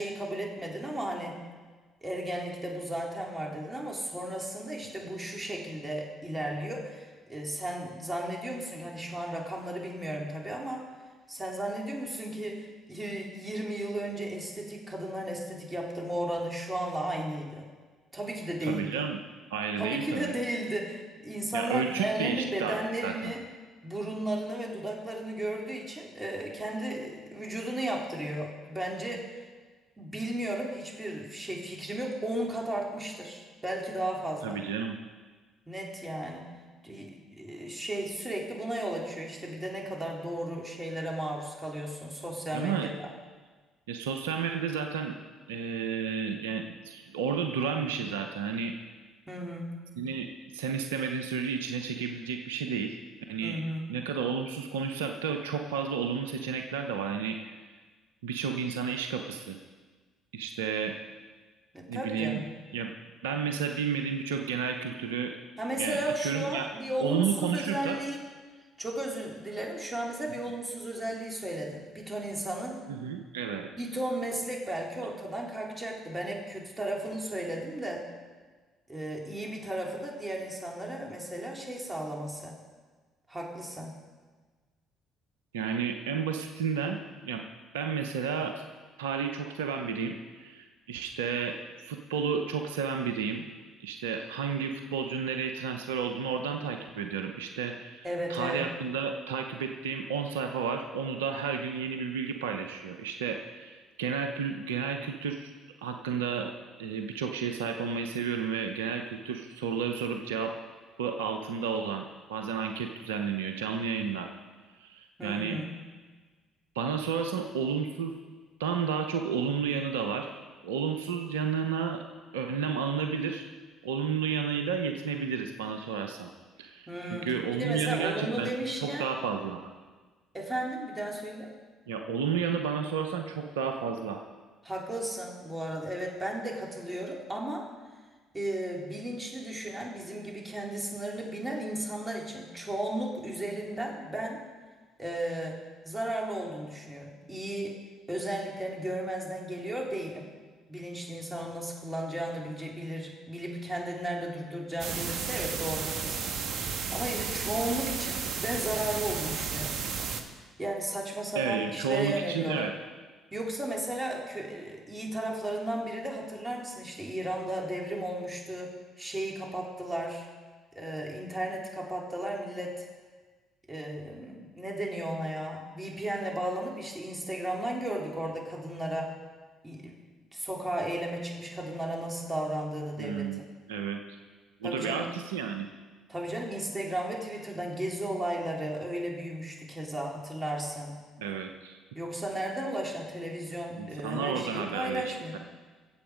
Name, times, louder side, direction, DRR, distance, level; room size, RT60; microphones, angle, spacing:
voice 1, 0.0-1.4 2.0-10.8 11.3-17.7 18.1-19.0 19.8-23.4 23.8-29.5 30.0-34.6 35.7-36.5 36.8-43.1 49.3-49.9 53.4-54.0 61.7-62.5 65.6-68.2 68.8-72.8 73.7-78.1 78.9-82.6 83.3-84.0 98.0-98.7 115.2-115.8 126.9-129.1 130.3-131.5 134.6-137.7 138.3-144.4 145.0-147.7 148.1-150.3 150.7-156.3 156.9-159.7 160.6-162.7 163.3-170.3 170.8-172.8 173.7-179.1 179.6-179.9 180.3-183.2 184.6-185.1 186.1-191.0 191.9-195.4, right 1 dB, 20° right, -1 dB, 4.1 m, -35 dB
voice 2, 18.6-19.2 19.5-20.3 21.5-23.3 34.4-35.0 42.5-42.9 43.9-45.2 45.5-48.7 50.0-53.0 53.3-53.6 53.9-57.6 58.2-59.6 60.3-60.9 61.9-62.4 62.7-62.9 63.2-65.4 65.8-66.7 67.0-68.0 72.9-73.7 85.5-87.0 87.2-87.5 87.7-88.6 89.0-90.1 90.4-93.5 93.8-105.5 105.8-110.6 111.0-114.3 114.8-115.6 116.7-118.1 118.6-120.3 120.6-122.0 122.3-123.5 123.8-126.3 126.6-128.5 128.8-129.7 131.9-134.2 161.3-162.7 183.0-183.4 183.7-184.2 184.6-185.7 191.2-191.8 193.8-195.4, right 6 dB, 85° right, 5 dB, 0.8 m, -32 dB
sound 1, 154.8-160.2, right 6 dB, 60° right, 1.4 m, -33 dB
22.5 x 8.0 x 5.2 m, 1.4 s
hypercardioid pair, 55°, 0 cm